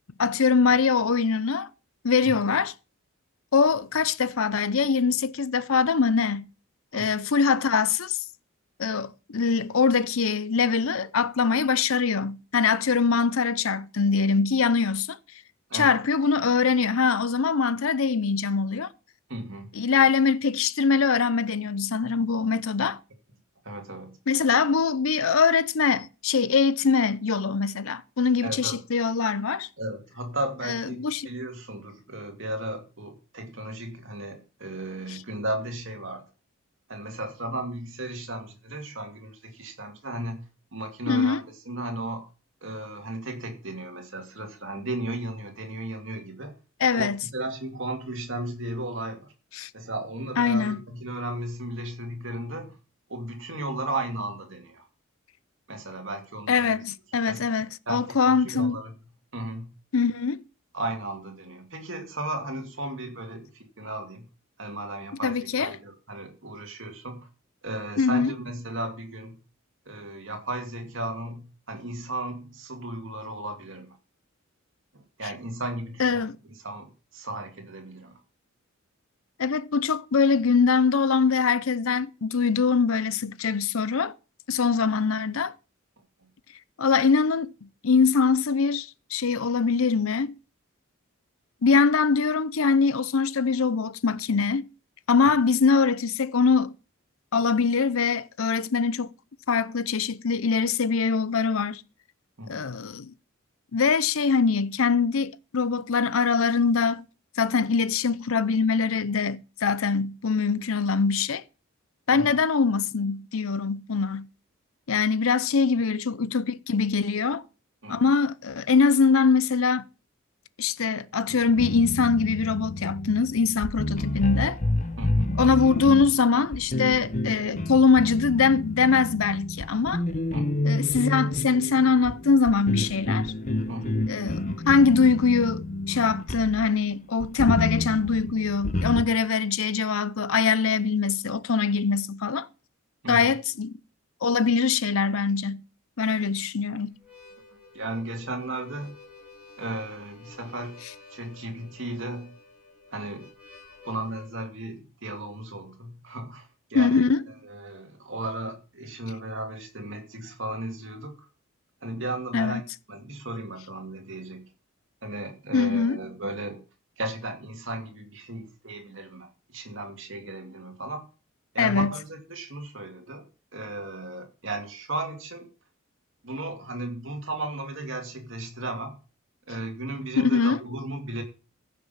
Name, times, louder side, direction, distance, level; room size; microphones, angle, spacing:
voice 1, 0.2-1.7 2.0-2.7 3.5-6.5 6.9-8.2 8.8-15.2 15.7-18.9 19.8-23.0 24.3-29.7 30.7-31.3 41.1-41.4 46.8-47.2 49.5-49.7 50.4-50.8 56.5-58.8 59.9-60.4 65.2-65.7 68.0-68.3 76.0-76.4 79.4-84.1 84.5-85.5 86.8-90.3 91.6-94.6 95.1-96.7 97.3-99.1 99.5-101.8 102.5-103.1 103.7-107.0 107.4-111.4 112.1-114.3 114.9-117.4 117.9-119.8 120.6-124.6 125.4-130.0 130.6-133.3 134.1-142.5 143.1-143.7 144.2-145.6 146.0-146.9 156.7-157.2 162.3-162.6 165.5-166.0 171.6-171.9 180.2-180.6, left 5 dB, 75° left, 0.6 m, -23 dB
voice 2, 19.3-19.7 23.6-24.2 28.4-28.8 29.8-36.2 36.9-40.4 40.7-42.3 42.6-46.5 46.9-49.3 49.7-52.7 53.1-54.9 55.7-56.8 57.2-57.4 57.9-58.9 59.3-59.7 60.7-64.3 64.6-67.3 67.6-69.4 69.9-74.0 74.9-78.2 95.2-95.3 102.4-102.7 112.1-112.3 117.8-118.1 125.0-125.4 130.3-130.6 133.7-134.0 143.0-143.3 147.7-148.9 149.6-150.8 151.1-152.3 152.9-153.3 153.8-161.3 161.8-162.6 162.9-164.4 165.0-166.6 167.0-171.1 171.5-173.2 173.5-175.5 176.2-179.0 179.5-181.2, right 1 dB, 60° right, 2.6 m, -35 dB
sound 1, 121.3-136.7 137.2-139.0, left 2 dB, 35° left, 0.9 m, -29 dB
Harmonica, 146.9-154.3, left 3 dB, 5° right, 7.7 m, -51 dB
15.0 x 6.6 x 5.6 m
head